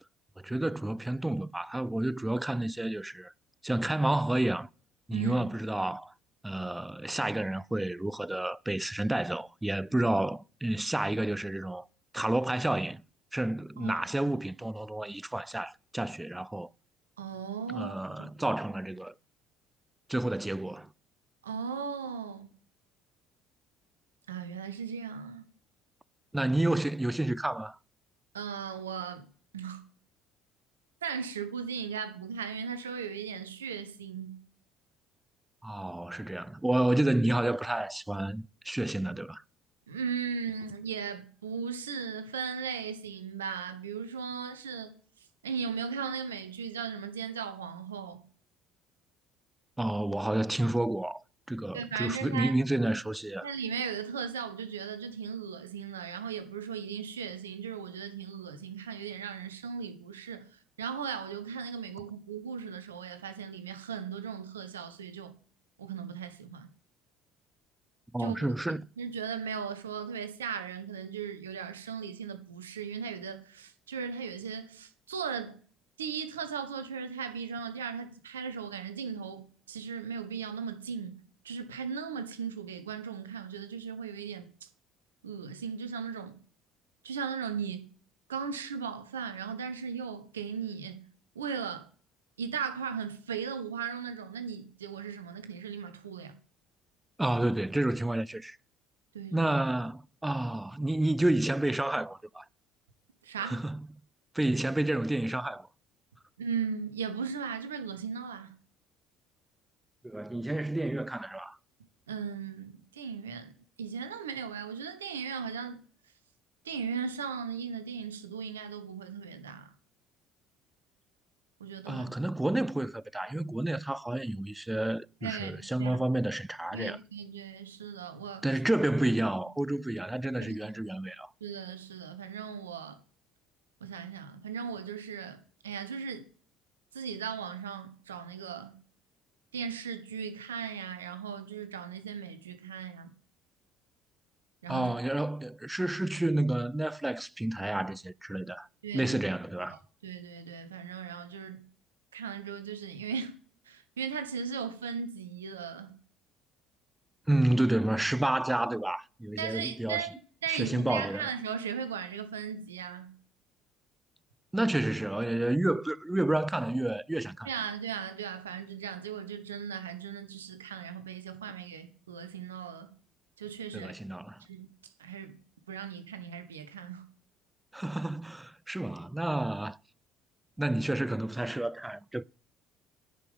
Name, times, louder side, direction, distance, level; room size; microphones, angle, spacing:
voice 1, 0.4-3.3 3.6-4.7 5.1-6.1 6.4-11.9 12.1-13.0 13.3-16.7 17.7-19.1 20.1-20.9 26.3-27.8 35.6-39.4 49.8-53.5 68.1-68.9 97.2-98.6 99.3-102.5 103.4-103.8 104.3-105.7 110.0-111.6 121.9-127.0 128.4-131.3 144.7-148.7 148.9-149.8 157.3-160.1 160.5-161.3 164.5-167.5 173.7-174.4 177.7-179.8 180.6-182.2, right 1 dB, 10° right, 0.4 m, -30 dB
voice 2, 5.1-5.4 13.8-14.0 17.2-18.3 21.4-22.5 24.3-25.5 28.3-29.3 29.5-29.8 31.0-34.4 39.9-44.9 45.4-48.2 51.7-52.5 53.4-60.5 60.8-65.3 65.8-66.7 68.2-68.3 69.0-75.6 76.0-81.2 81.4-84.5 85.2-86.4 87.0-87.9 88.3-91.0 91.3-91.9 92.4-96.3 99.1-99.5 103.2-103.6 106.4-108.5 112.1-115.8 116.6-119.7 121.6-122.1 125.2-126.0 126.7-128.4 130.5-130.6 131.4-133.0 133.8-136.2 136.9-138.8 139.5-143.1 144.6-144.9 148.8-149.2 149.7-151.6 152.1-153.4 153.7-155.9 159.4-160.1 160.4-163.1 167.4-172.9 173.4-173.9 174.5-174.7 175.0-175.4 175.7-177.0, right 6 dB, 90° right, 1.1 m, -37 dB
10.0 x 5.3 x 5.5 m
hypercardioid pair, 60°, 0 cm